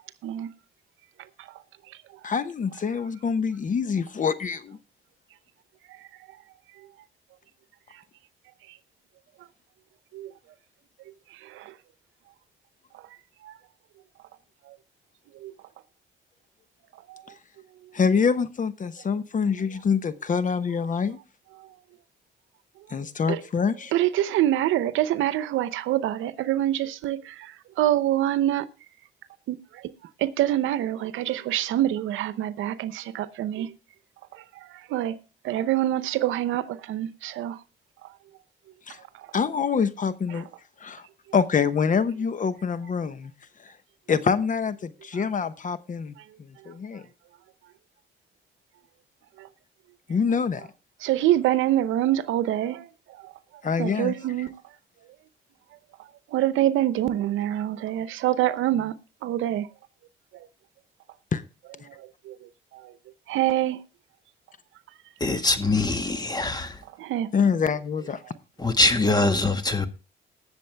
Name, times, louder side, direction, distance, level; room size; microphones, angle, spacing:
voice 1, 2.2-4.8 17.9-21.2 22.9-23.9 38.9-39.0 39.3-40.5 40.8-41.1 41.3-43.3 43.6-43.7 44.1-46.2 46.7-47.0 50.1-50.7 53.6-54.1 61.3-61.4 65.8-65.9 67.3-68.2, left 6 dB, 40° left, 0.9 m, -25 dB
voice 2, 11.4-11.7 13.4-13.5 14.7-14.8 15.4-15.5 17.1-17.2 23.3-23.4 23.9-28.7 29.5-29.9 30.2-33.7 34.9-35.2 35.4-37.6 40.3-40.4 49.4-49.5 51.0-52.9 53.2-53.3 53.8-54.5 56.3-58.9 59.2-59.7 62.0-62.3 62.7-62.9 63.3-63.8 67.0-67.3, right 13 dB, 85° right, 0.8 m, -25 dB
voice 3, 65.2-66.8 68.6-69.9, left 2 dB, 20° left, 1.7 m, -23 dB
19.5 x 7.2 x 3.4 m
cardioid pair, 90°, 20 cm